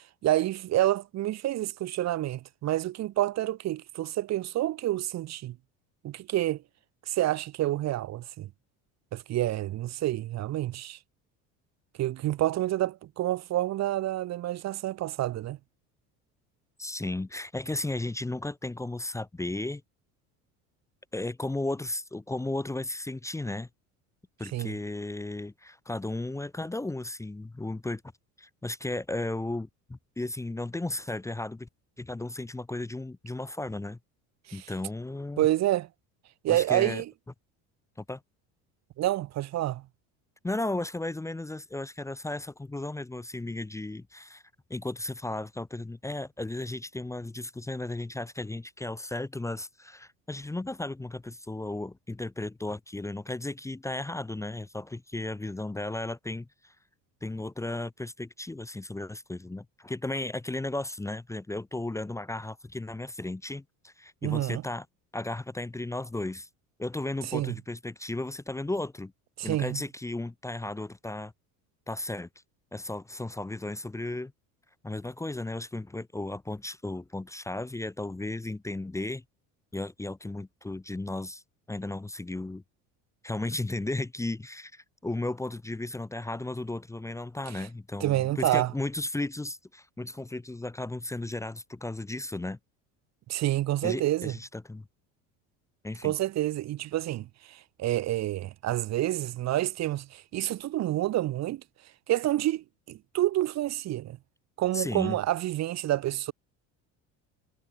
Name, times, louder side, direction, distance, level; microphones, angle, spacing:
voice 1, 0.2-5.6 6.0-6.6 7.1-8.5 9.1-11.0 12.0-15.6 24.5-24.7 34.5-34.7 35.4-35.9 36.4-37.1 39.0-39.8 64.2-64.6 67.3-67.5 69.4-69.8 88.0-88.7 93.3-94.3 96.0-101.6 102.1-104.2 104.6-106.3, right 14 dB, 45° right, 1.0 m, -28 dB
voice 2, 16.8-19.8 21.1-23.7 24.4-28.0 28.4-31.7 32.0-34.0 34.5-35.5 36.5-37.0 38.1-38.2 40.4-44.4 44.7-56.7 57.2-64.8 65.1-66.5 66.8-69.1 69.4-71.3 71.9-72.3 72.7-74.3 74.8-79.2 79.7-81.4 81.7-82.6 83.2-92.6 93.8-94.9 95.8-96.1 104.7-105.2, left 2 dB, 10° left, 1.0 m, -35 dB
supercardioid pair, 115°, 37 cm